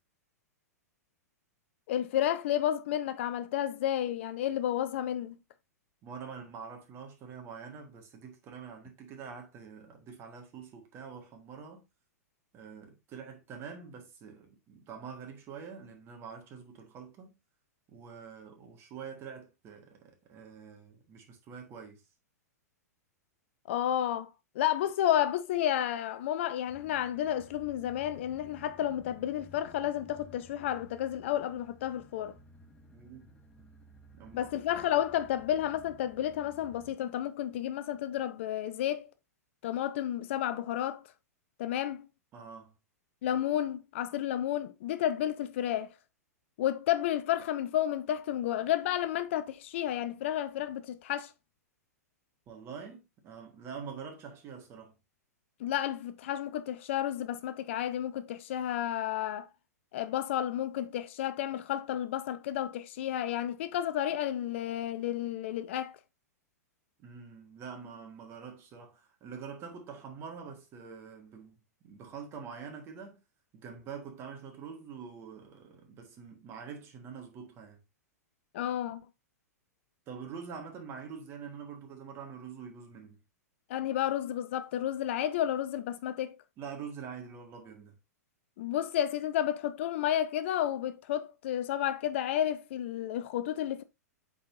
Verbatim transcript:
الفراخ ليه باظت منك؟ عملتها ازاي يعني؟ ايه اللي بوظها منك؟ ما انا ما ما اعرفلهاش طريقه معينه، بس جبت طريقه من على النت كده، قعدت اضيف عليها صوص وبتاع واحمرها. آه، طلعت تمام، بس طعمها غريب شويه لان انا ما عرفتش اظبط الخلطه. و- وشويه طلعت آه، آه، مش مستويه كويس. اه لا، بص هو بص هي ماما، يعني احنا عندنا اسلوب من زمان ان احنا حتى لو متبلين الفرخه لازم تاخد تشويحه على البوتاجاز الاول قبل ما نحطها في الفرن. مم. بس أما- الفرخه لو انت متبلها مثلا تتبيلتها مثلا بسيطه، انت ممكن تجيب مثلا تضرب آه، زيت، طماطم، سبع بهارات، تمام، اه. ليمون، عصير ليمون، دي تتبيله الفراخ. وتتبل الفرخه من فوق ومن تحت ومن جوه، غير بقى لما انت هتحشيها، يعني الفراخ الفراخ بتتحشى. والله آه، لا ما جربتش احشيها الصراحه. لا الفتحاش ممكن تحشيها رز بسمتك عادي، ممكن تحشيها آه، بصل، ممكن تحشيها تعمل خلطة للبصل كده وتحشيها، يعني في كذا طريقة لل... لل... للأكل. مم. لا ما ما جربتش صراحة. اللي جربتها كنت احمرها بس آه، ب- بخلطة معينة كده. جنبها كنت عامل شوية رز و... بس ما عرفتش ان انا اظبطها يعني. اه. طب الرز عامة معاييره ازاي؟ لان انا برضو كذا مرة اعمل رز ويبوظ مني. انهي بقى رز بالظبط، الرز العادي ولا الرز البسمتك؟ لا الرز العادي اللي هو الابيض ده. بص يا سيدي، انت بتحط له المية كده وبتحط صبعك كده، عارف ال- الخطوط اللي في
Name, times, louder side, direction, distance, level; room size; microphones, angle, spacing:
voice 1, 1.9-5.4 23.7-24.3 24.6-32.3 34.3-39.1 39.6-41.0 41.6-42.1 43.2-45.9 46.6-51.3 55.6-59.5 59.9-66.0 78.5-79.1 83.7-86.4 88.6-93.8, left 11 dB, 45° left, 0.5 m, -31 dB
voice 2, 6.0-11.8 12.5-17.4 17.9-22.0 32.9-33.4 34.1-34.6 42.3-42.7 52.5-55.0 67.0-71.6 71.8-73.2 73.5-77.8 80.1-83.2 86.6-87.9, right 6 dB, 30° right, 1.7 m, -45 dB
sound 1, 26.7-36.9, left 1 dB, 10° left, 0.9 m, -56 dB
8.5 x 4.2 x 2.7 m
figure-of-eight pair, 100°, 9 cm